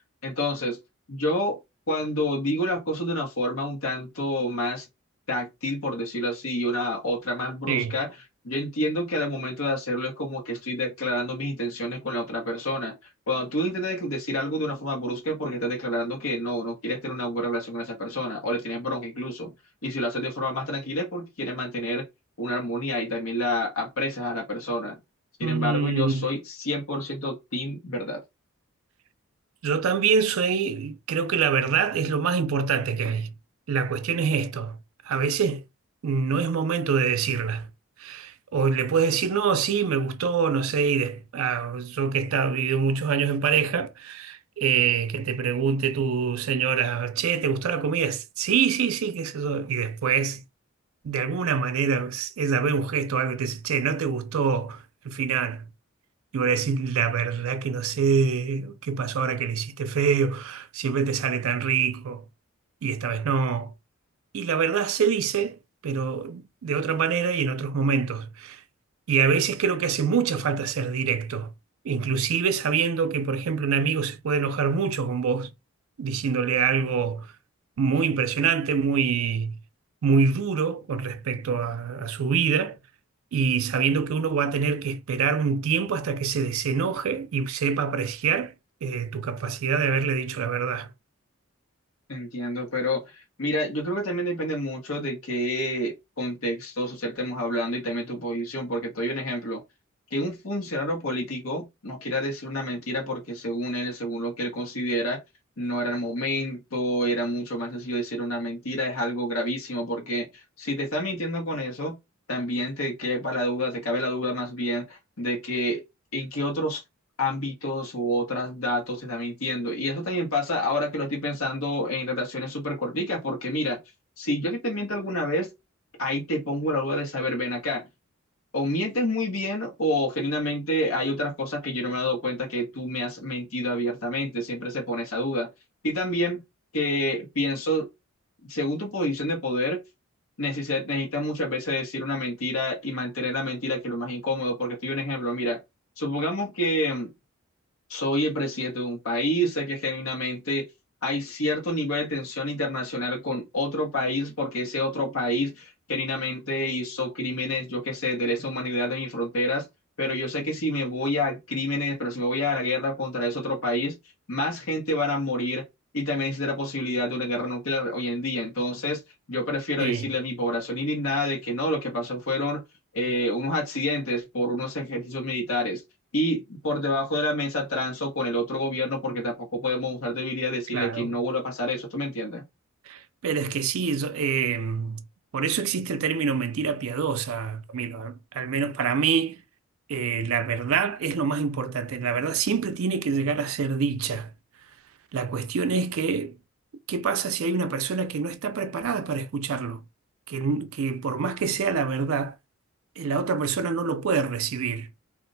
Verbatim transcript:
Entonces, yo cuando digo las cosas de una forma un tanto más táctil, por decirlo así, y una otra más Sí, brusca, yo entiendo que al momento de hacerlo es como que estoy declarando mis intenciones con la otra persona. Cuando tú intentas decir algo de una forma brusca es porque estás declarando que no, no quieres tener una buena relación con esa persona, o le tienes bronca incluso. Y si lo haces de forma más tranquila es porque quieres mantener una armonía y también la aprecias a la persona. Sin embargo, yo mm, soy cien por ciento team verdad. yo también soy, creo que la verdad es lo más importante que hay. La cuestión es esto, a veces no es momento de decirla. O le puedes decir, no, sí, me gustó, no sé, y de- ah, yo que he estado, vivido muchos años en pareja, eh, que te pregunte tu señora, che, ¿te gustó la comida? Sí, sí, sí, qué sé yo. Y después, de alguna manera, ella ve un gesto o algo y te dice, che, ¿no te gustó el final? Y voy a decir, la verdad que no sé qué pasó ahora que le hiciste feo, siempre te sale tan rico, y esta vez no. Y la verdad se dice, pero de otra manera y en otros momentos. Y a veces creo que hace mucha falta ser directo, inclusive sabiendo que, por ejemplo, un amigo se puede enojar mucho con vos, diciéndole algo muy impresionante, muy, muy duro con respecto a, a su vida, y sabiendo que uno va a tener que esperar un tiempo hasta que se desenoje y sepa apreciar eh, tu capacidad de haberle dicho la verdad. Entiendo, pero mira, yo creo que también depende mucho de qué contexto social estemos hablando y también tu posición, porque te doy un ejemplo, que un funcionario político no quiera decir una mentira porque según él, según lo que él considera, no era el momento, era mucho más sencillo decir una mentira, es algo gravísimo, porque si te está mintiendo con eso, también te quepa la duda, te cabe la duda más bien de que en qué otros ámbitos u otros datos se está mintiendo. Y eso también pasa ahora que lo estoy pensando en relaciones súper corticas, porque mira, si yo te miento alguna vez, ahí te pongo la duda de saber, ven acá, o mientes muy bien o genuinamente hay otras cosas que yo no me he dado cuenta que tú me has mentido abiertamente, siempre se pone esa duda. Y también que pienso, según tu posición de poder, necesitas necesita muchas veces decir una mentira y mantener la mentira, que es lo más incómodo, porque te doy un ejemplo, mira, supongamos que soy el presidente de un país, sé que genuinamente hay cierto nivel de tensión internacional con otro país porque ese otro país genuinamente hizo crímenes, yo qué sé, de lesa humanidad de mis fronteras, pero yo sé que si me voy a crímenes, pero si me voy a la guerra contra ese otro país, más gente van a morir y también existe la posibilidad de una guerra nuclear hoy en día. Entonces, yo prefiero decirle Sí. a mi población indignada de que no, lo que pasó fueron eh, unos accidentes por unos ejercicios militares y por debajo de la mesa transo con el otro gobierno porque tampoco podemos usar debilidad y decirle que Claro. no vuelva a pasar eso, ¿tú me entiendes? Pero es que sí, yo- eh, por eso existe el término mentira piadosa, Camilo. Al, al menos para mí, eh, la verdad es lo más importante. La verdad siempre tiene que llegar a ser dicha. La cuestión es que, ¿qué pasa si hay una persona que no está preparada para escucharlo? Que, que por más que sea la verdad, eh, la otra persona no lo puede recibir.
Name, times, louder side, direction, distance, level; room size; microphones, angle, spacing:
voice 1, 0.2-0.8 1.1-1.6 1.9-4.9 5.3-8.1 8.4-13.0 13.3-19.5 19.8-22.1 22.4-25.0 25.4-28.2 92.1-99.6 100.1-105.2 105.6-112.0 112.3-115.8 116.1-116.8 117.2-123.8 124.2-125.5 126.0-127.9 128.5-135.5 135.8-136.4 136.7-137.9 138.5-139.8 140.4-145.6 146.0-147.1 147.9-150.6 151.0-159.7 160.0-164.0 164.3-165.6 165.9-169.0 169.3-172.6 172.9-175.8 176.1-182.4, left 1 dB, 75° left, 1.0 m, -28 dB
voice 2, 25.4-26.3 29.6-33.3 33.7-34.8 35.0-35.6 36.0-37.7 38.0-50.4 51.0-55.7 56.3-62.3 62.8-63.7 64.3-65.6 65.8-68.6 69.1-71.5 71.8-75.5 76.0-77.3 77.8-79.6 80.0-82.8 83.3-88.5 88.8-90.9 169.8-170.1 180.7-181.1 182.9-185.0 185.3-189.4 189.9-194.3 195.1-196.4 196.9-199.8 200.3-202.4 203.0-204.9, right 6 dB, 80° right, 0.4 m, -25 dB
2.5 x 2.1 x 3.9 m
head